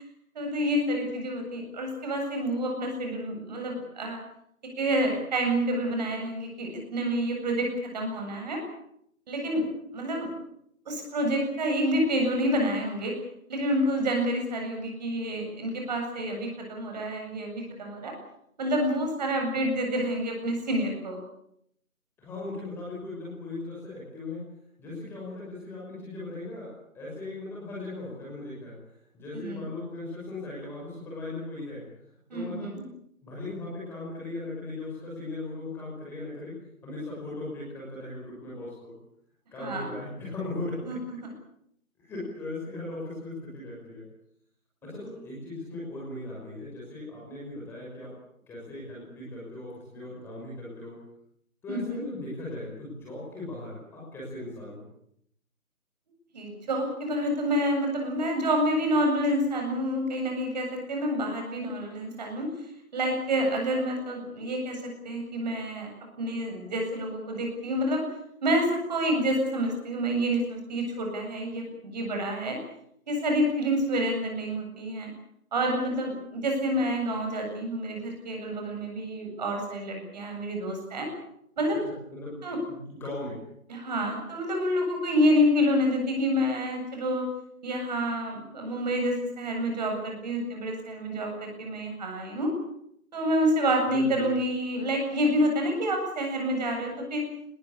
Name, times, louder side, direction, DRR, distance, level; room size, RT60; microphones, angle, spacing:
voice 1, 0.3-4.2 4.8-8.6 9.3-9.6 9.9-10.3 10.9-13.1 13.5-18.1 18.6-21.2 29.3-29.6 32.3-32.8 39.6-39.9 40.8-41.3 51.7-52.0 56.3-62.5 62.9-65.9 66.2-68.0 68.4-72.6 73.1-75.1 75.5-81.1 81.6-81.8 82.4-82.6 83.7-87.3 87.6-92.5 93.1-97.2, equal, 30° right, 2 dB, 7.8 m, -28 dB
voice 2, 22.2-24.5 24.8-28.8 29.1-31.8 32.3-32.8 33.2-36.5 36.8-38.9 39.5-41.0 42.0-44.0 44.8-48.1 48.5-51.0 51.6-54.8 82.1-82.4 82.7-83.4 93.9-94.3, left 2 dB, 5° left, -5 dB, 5.9 m, -38 dB
25.0 x 21.0 x 8.7 m, 0.73 s
figure-of-eight pair, 165°, 43 cm